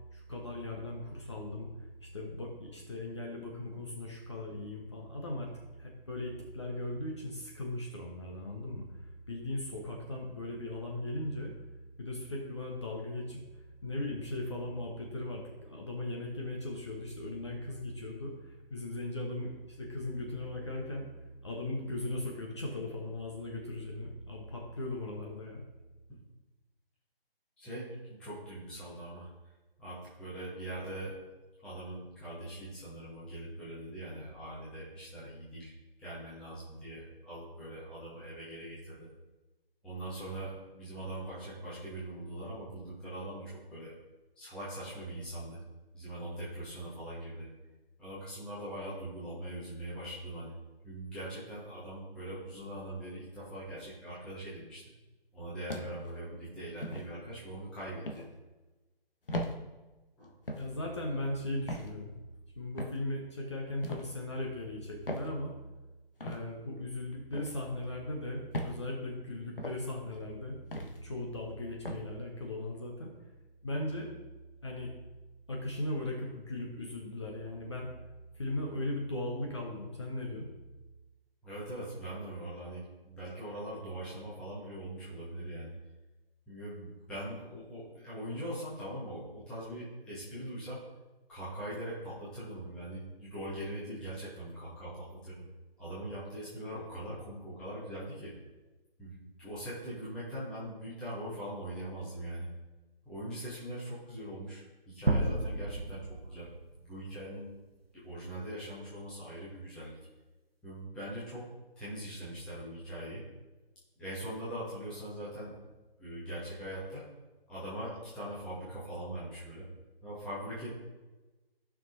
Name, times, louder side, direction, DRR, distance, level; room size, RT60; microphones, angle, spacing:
voice 1, 0.1-1.7 2.0-5.5 5.8-8.8 9.3-11.5 12.0-13.4 13.8-21.1 21.4-25.6 60.6-62.1 62.6-65.5 66.2-73.1 73.6-74.1 74.6-74.9 75.5-77.9 78.3-80.5, left 1 dB, 30° left, -1 dB, 1.0 m, -38 dB
voice 2, 27.6-29.3 29.8-31.2 31.6-35.7 36.0-39.1 39.8-43.9 44.4-45.6 45.9-47.5 48.0-50.5 50.8-54.8 55.3-58.2 60.2-60.3 81.4-85.7 86.5-90.8 91.3-95.4 95.8-98.3 99.0-102.5 103.0-106.5 106.7-107.5 107.9-110.0 110.6-111.4 111.8-113.2 114.0-115.6 116.0-117.1 117.5-119.7 120.0-120.7, right 1 dB, 5° left, -10 dB, 1.2 m, -41 dB
sound 1, 55.7-56.1 56.8-57.1 58.1-58.3 59.3-59.6 60.5-60.7 61.7-61.9 62.8-63.0 63.8-64.1 65.1-65.3 66.2-66.4 67.3-67.6 68.5-68.8 69.6-69.8 70.7-71.0 71.8-72.1, equal, 65° left, 1.3 m, -37 dB
sound 2, 105.1-107.0, right 2 dB, 75° right, 0.9 m, -32 dB
14.0 x 6.1 x 2.6 m, 1.2 s
figure-of-eight pair, 150°, 30 cm